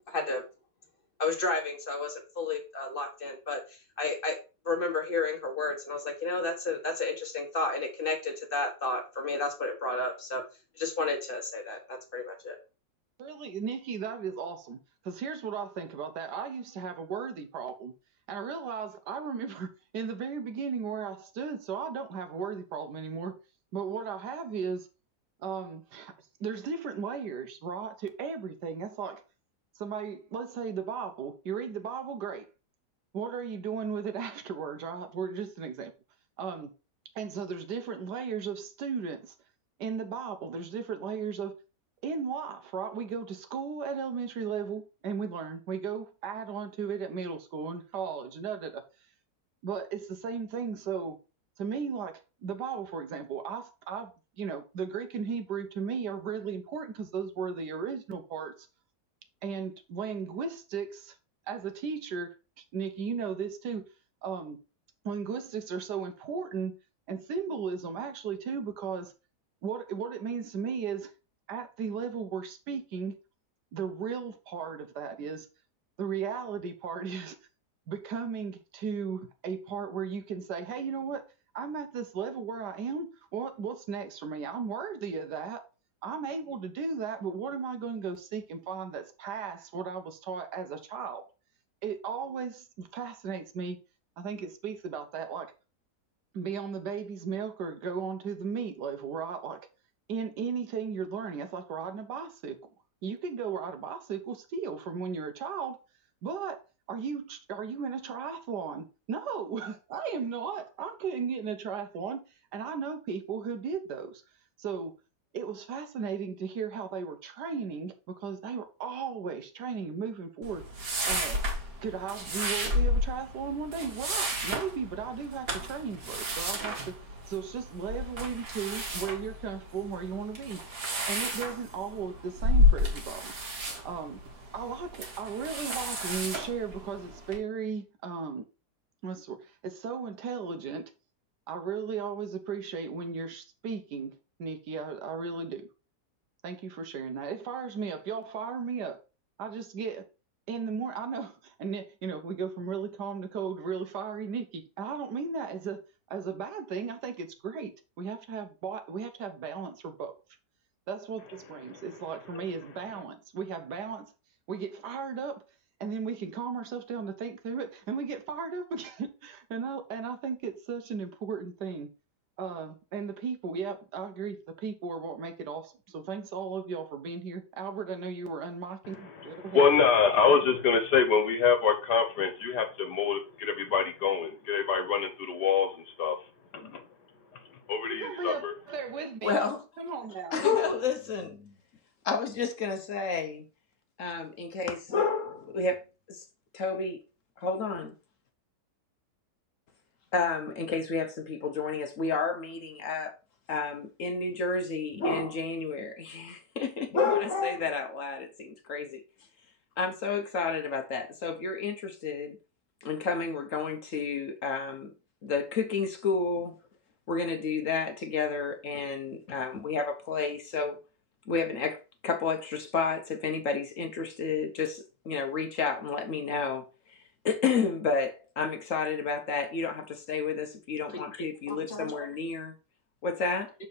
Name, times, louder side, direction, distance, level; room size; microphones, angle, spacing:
voice 1, 0.1-0.4 1.2-4.4 4.6-10.4 10.8-12.6 230.9-231.0 231.5-231.9, left 3 dB, 35° left, 1.4 m, -32 dB
voice 2, 13.2-14.8 15.0-17.9 18.3-23.4 23.7-24.9 25.4-26.1 26.4-29.2 29.8-32.5 33.1-35.9 36.4-36.7 37.1-39.3 39.8-41.5 42.0-48.8 49.6-51.2 51.6-52.1 52.4-54.1 54.4-58.7 59.4-61.2 61.5-62.3 62.7-63.8 64.2-64.6 65.0-66.7 67.1-69.1 69.6-71.1 71.5-73.1 73.7-75.5 76.0-77.4 77.9-81.2 81.5-83.1 83.3-85.6 86.0-91.2 91.8-93.8 94.2-95.5 96.3-99.6 100.1-102.6 103.0-105.8 106.2-106.6 106.9-114.2 114.6-114.9 115.3-120.6 121.1-121.4 121.8-126.9 127.3-130.6 131.1-133.3 133.8-134.2 134.5-138.4 139.0-140.8 141.5-145.7 146.4-149.0 149.4-150.1 150.5-155.8 156.1-160.1 160.9-164.1 164.5-165.4 165.8-171.9 172.4-179.7 187.9-189.5 189.8-190.3, right 6 dB, 80° right, 1.5 m, -36 dB
sound 1, 120.4-137.4, left 1 dB, 55° right, 2.0 m, -31 dB
voice 3, 179.3-186.2 186.5-186.8 187.7-188.5, left 6 dB, 75° left, 1.6 m, -25 dB
voice 4, 189.2-189.6 190.3-191.5 192.0-193.4 194.0-195.8 196.1-196.2 196.5-197.0 197.4-197.9 200.1-203.1 203.5-209.0 209.8-212.4 212.8-214.9 215.2-216.5 217.1-220.8 221.3-226.6 227.2-232.6 233.0-233.5, left 5 dB, 55° left, 1.1 m, -30 dB
6.6 x 4.3 x 4.1 m
omnidirectional pair, 1.8 m